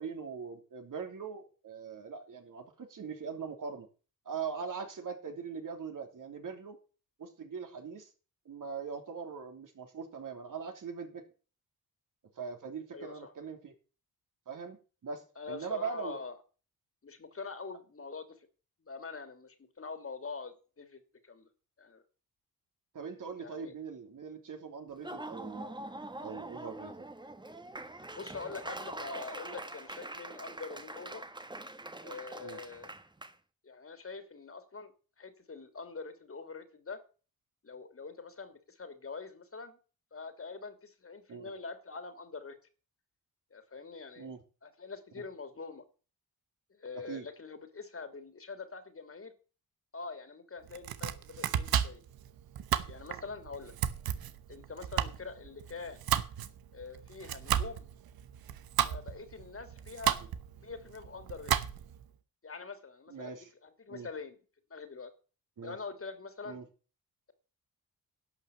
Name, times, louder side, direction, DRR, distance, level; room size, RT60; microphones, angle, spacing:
voice 1, 0.0-3.9 4.2-6.8 7.2-8.1 8.4-11.2 12.4-13.7 14.5-16.2 22.9-25.7 26.2-27.1 32.4-32.6 41.3-41.5 44.2-44.4 45.2-45.3 46.9-47.3 60.1-60.2 63.1-63.5 63.9-64.1 65.6-65.8 66.4-66.7, right 6 dB, 60° right, 5 dB, 3.0 m, -41 dB
voice 2, 12.9-13.3 15.4-16.3 17.0-18.3 18.9-21.5 21.8-22.0 23.4-23.7 28.1-31.2 32.0-32.9 33.6-34.9 35.2-37.0 37.6-39.8 40.1-42.6 43.5-44.4 44.6-45.8 46.8-49.3 49.9-52.0 52.9-53.7 54.5-56.0 56.7-57.9 58.8-60.2 60.6-61.5 62.4-63.3 63.6-64.4 64.7-65.1 65.6-66.6, left 4 dB, 40° left, 8 dB, 2.8 m, -44 dB
Laughter / Applause, 24.9-33.3, right 2 dB, 15° right, 1.4 m, -44 dB
Domestic sounds home sounds, 50.7-62.0, right 10 dB, 85° right, 1.1 m, -34 dB
11.5 x 6.3 x 8.2 m, 0.36 s
cardioid pair, 70°, 35 cm